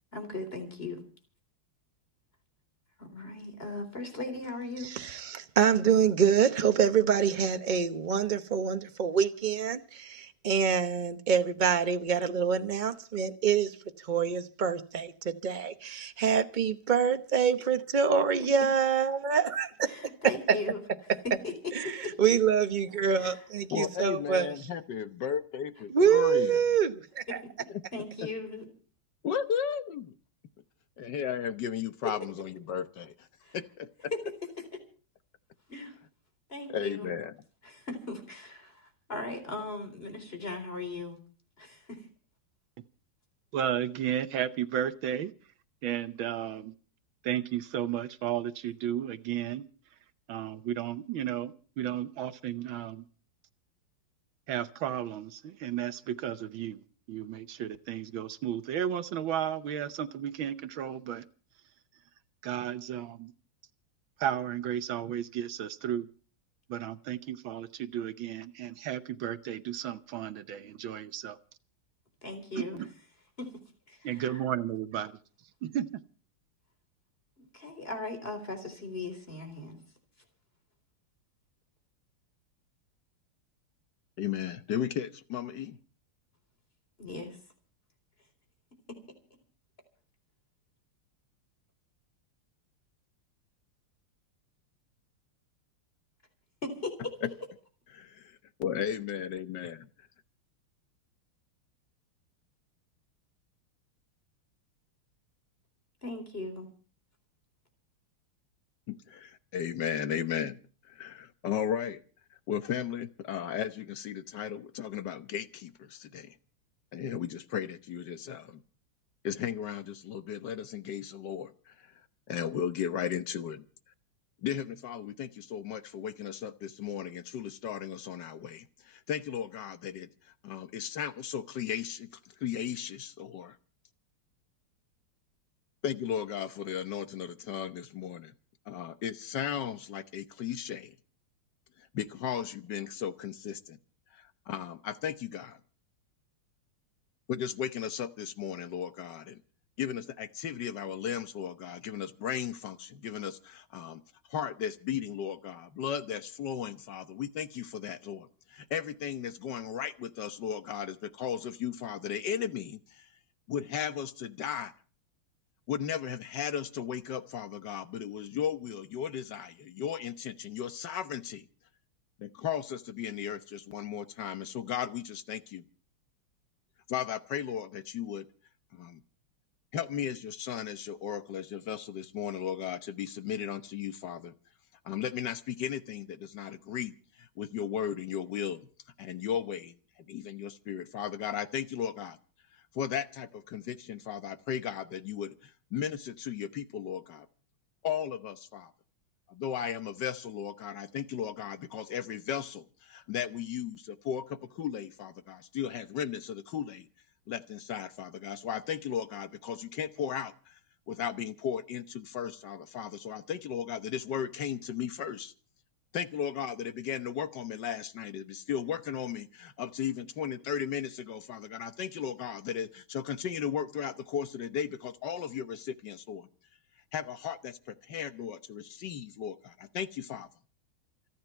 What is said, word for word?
I'm good, thank you. All right, uh, First Lady, how are you? I'm doing good. Hope everybody had a wonderful, wonderful weekend. And everybody, we got a little announcement. It is Pretoria's birthday today. Happy birthday, Pretoria. Thank you. We love you, girl. Thank you well, so hey, man, much. Happy birthday, Pretoria. Woo! Thank you. Woo-hoo! And here I am giving you problems on your birthday. Thank Amen. you. All right, um, Minister John, how are you? Well, again, happy birthday, and um, thank you so much for all that you do. Again, uh, we don't, you know, we don't often um, have problems, and that's because of you. You make sure that things go smooth. Every once in a while, we have something we can't control, but God's um, power and grace always gets us through. But um, thank you for all that you do again, and happy birthday. Do something fun today. Enjoy yourself. Thank you. And good morning, everybody. Okay, all right. Uh, Pastor C B, it's in your hands. Amen. Did we catch Mama E? Yes. Well, amen, amen. Thank you. Amen, amen. All right. Well, family, uh, as you can see the title, we're talking about gatekeepers today. And we just pray that you just, um, just hang around just a little bit. Let us engage the Lord, and we'll get right into it. Dear Heavenly Father, we thank you so much for waking us up this morning and truly starting us on our way. Thank you, Lord God, that it um, it sounds so cliche-ish, or thank you, Lord God, for the anointing of the tongue this morning. Uh, it sounds like a cliche because you've been so consistent. Um, I thank you, God, for just waking us up this morning, Lord God, and giving us the activity of our limbs, Lord God, giving us brain function, giving us um, heart that's beating, Lord God, blood that's flowing, Father. We thank you for that, Lord. Everything that's going right with us, Lord God, is because of you, Father. The enemy would have us to die, would never have had us to wake up, Father God, but it was your will, your desire, your intention, your sovereignty that caused us to be in the earth just one more time. And so, God, we just thank you. Father, I pray, Lord, that you would um, help me as your son, as your oracle, as your vessel this morning, Lord God, to be submitted unto you, Father. Um, let me not speak anything that does not agree with your word and your will and your way and even your spirit. Father God, I thank you, Lord God, for that type of conviction, Father. I pray, God, that you would minister to your people, Lord God, all of us, Father. Though I am a vessel, Lord God, I thank you, Lord God, because every vessel that we use to pour a cup of Kool-Aid, Father God, still has remnants of the Kool-Aid left inside, Father God. So I thank you, Lord God, because you can't pour out without being poured into first, Father. So I thank you, Lord God, that this word came to me first. Thank you, Lord God, that it began to work on me last night. It is still working on me up to even twenty, thirty minutes ago, Father God. I thank you, Lord God, that it shall continue to work throughout the course of the day, because all of your recipients, Lord, have a heart that's prepared, Lord, to receive, Lord God. I thank you, Father,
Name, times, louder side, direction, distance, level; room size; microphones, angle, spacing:
voice 1, 0.1-1.0 3.0-5.0 18.4-18.5 19.8-22.1 23.2-23.5 27.3-28.7 32.0-32.1 33.4-33.6 34.1-34.2 34.6-34.8 35.7-35.9 36.5-37.1 37.6-41.2 41.6-42.1 72.2-72.8 73.4-73.5 73.9-74.4 77.4-79.8 87.0-87.4 96.6-97.1 106.0-106.7, left 3 dB, 25° left, 4.1 m, -38 dB
voice 2, 5.0-13.7 14.1-19.9 21.8-21.9 22.2-24.5 25.9-27.2, right 7 dB, 50° right, 0.5 m, -26 dB
voice 3, 23.7-26.6 29.2-30.1 31.0-33.3 33.5-33.9 36.7-37.3 84.2-85.8 97.2-97.3 97.9-99.8 108.9-110.6 110.9-112.0 112.5-116.3 116.9-118.6 119.2-121.7 122.3-123.6 124.4-130.1 130.4-132.1 132.4-133.5 135.8-138.3 138.7-140.9 141.9-143.8 144.1-145.6 147.3-149.4 149.8-154.0 154.3-163.0 163.5-164.7 165.7-171.4 172.2-175.6 176.9-178.2 178.7-179.0 179.7-184.3 184.8-186.9 187.2-188.6 189.0-192.2 192.7-197.3 197.8-198.7 199.3-206.9 207.3-210.5 210.9-215.3 215.9-226.3 226.9-230.3, left 9 dB, 60° left, 1.5 m, -35 dB
voice 4, 43.5-45.3 45.8-46.7 47.2-49.6 50.3-53.0 54.5-56.8 57.1-61.2 62.4-63.3 64.2-66.1 66.7-71.4 72.6-72.9 74.0-75.1 75.6-76.0, right 10 dB, 70° right, 1.6 m, -33 dB
28.5 x 9.6 x 4.5 m
omnidirectional pair, 2.3 m